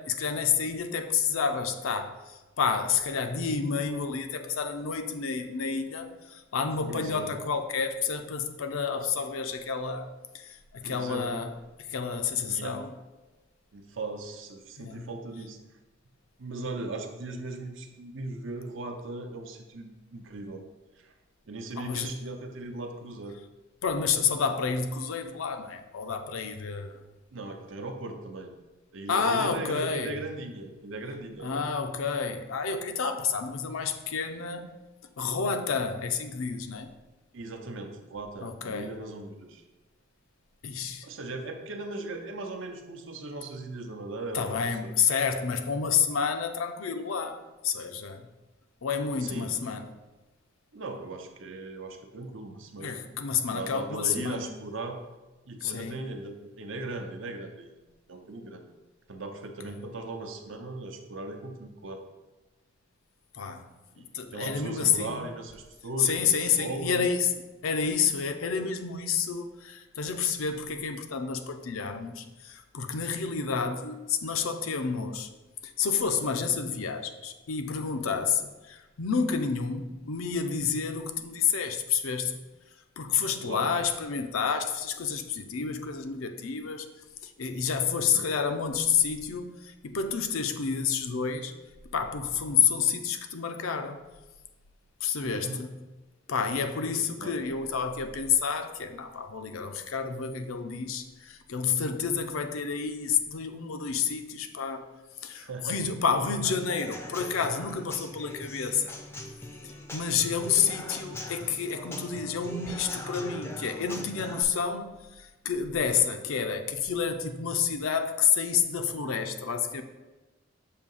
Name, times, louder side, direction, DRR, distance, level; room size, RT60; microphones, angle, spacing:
voice 1, 0.0-10.1 10.3-11.5 11.8-12.9 14.8-15.1 21.8-22.2 23.8-27.0 29.1-30.1 31.4-34.7 35.2-36.9 38.4-38.9 40.6-41.1 44.3-48.3 48.8-49.9 52.8-54.5 55.6-56.0 59.6-59.8 63.3-63.7 64.0-65.2 66.0-67.3 67.6-75.3 75.6-82.4 83.0-86.9 87.2-91.5 91.9-94.0 95.0-95.8 96.3-104.9 105.2-109.0 109.6-119.8, left 6 dB, 85° left, 8 dB, 0.5 m, -29 dB
voice 2, 6.9-7.3 10.8-11.5 12.4-12.8 13.7-15.6 16.4-20.6 21.0-21.1 21.5-23.4 27.3-28.5 28.9-31.6 37.3-39.6 41.0-44.5 44.8-44.9 49.2-49.5 50.7-53.0 53.5-55.0 55.5-57.8 58.1-58.6 59.1-62.0 63.9-67.1 83.4-83.7 87.9-88.3 95.2-95.7 97.2-97.4 105.3-105.8, right 2 dB, 70° right, 5 dB, 0.7 m, -38 dB
Human voice / Acoustic guitar / Drum, 106.4-114.4, left 1 dB, 10° left, 0.4 m, -41 dB
6.6 x 2.7 x 5.4 m, 1.1 s
head